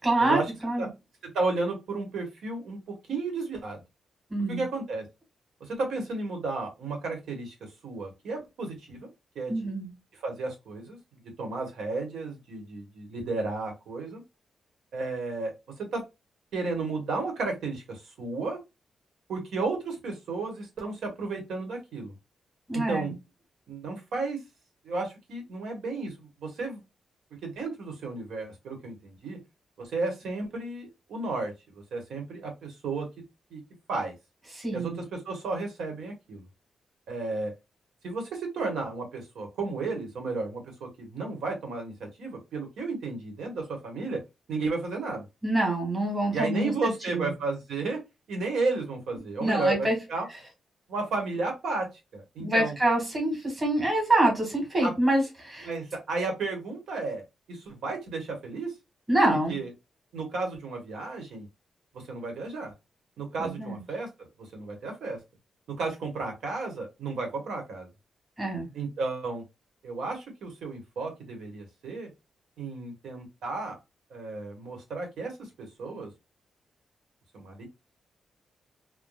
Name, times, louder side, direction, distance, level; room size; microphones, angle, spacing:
voice 1, 0.0-0.9 4.3-4.6 9.5-9.9 22.7-23.1 34.5-35.0 45.4-46.7 47.1-47.3 49.4-50.0 52.4-55.7 59.1-59.6 63.4-63.8 68.4-68.7, right 1 dB, 25° right, 1.7 m, -26 dB
voice 2, 1.2-2.8 3.1-3.8 4.5-5.0 5.6-7.5 7.8-9.1 9.3-9.7 10.2-11.0 11.4-14.2 14.9-15.5 15.9-16.0 16.5-18.6 19.3-22.1 22.7-23.1 23.7-24.4 24.8-26.8 27.4-29.4 29.8-33.1 33.5-33.6 33.9-34.1 34.7-36.5 37.1-37.5 38.0-41.9 42.2-44.2 44.5-45.2 46.3-48.0 48.3-50.3 50.9-51.9 52.1-52.7 54.8-54.9 55.6-57.2 57.5-58.7 59.5-59.7 60.1-61.5 62.1-62.7 63.2-64.1 64.5-65.2 65.8-67.9 68.7-69.4 69.8-72.1 72.6-73.8 74.1-75.3 75.6-76.1 77.3-77.7, right 3 dB, 85° right, 1.3 m, -33 dB
3.6 x 2.2 x 2.2 m
wide cardioid pair, 140°, 0 cm